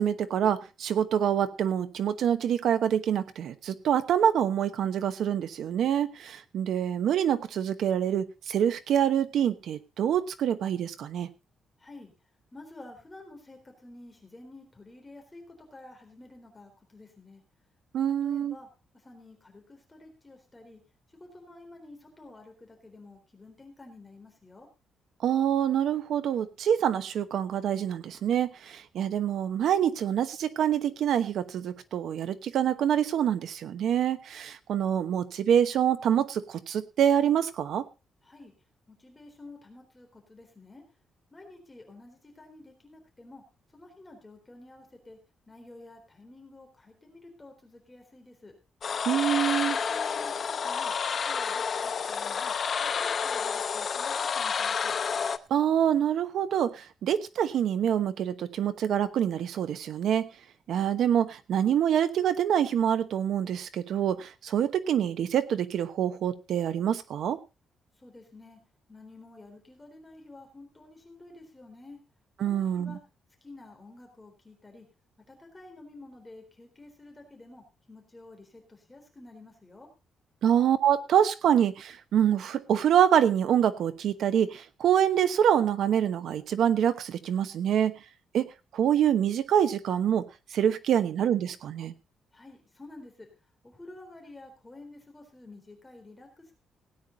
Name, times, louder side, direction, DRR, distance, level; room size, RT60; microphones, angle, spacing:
voice 1, 0.0-11.3 17.9-18.6 25.2-37.8 49.0-49.8 55.5-60.3 60.7-67.4 72.4-73.0 80.4-88.0 88.3-88.5 88.7-90.3 90.5-91.9, right 9 dB, 65° right, 11 dB, 1.1 m, -26 dB
voice 2, 11.8-12.1 12.5-17.4 18.2-18.7 19.0-20.8 21.2-24.7 38.2-38.5 38.9-40.8 41.3-43.4 43.7-45.2 45.5-48.5 49.5-50.9 51.2-52.5 52.8-55.0 68.0-68.6 68.9-72.0 72.4-73.0 73.4-74.9 75.3-79.9 92.3-93.3 93.6-96.5, left 2 dB, 15° left, 2 dB, 3.8 m, -50 dB
sound 1, 48.8-55.4, left 6 dB, 40° left, 0.8 m, -30 dB
17.5 x 9.3 x 4.0 m, 0.30 s
cardioid pair, 165°, 0 cm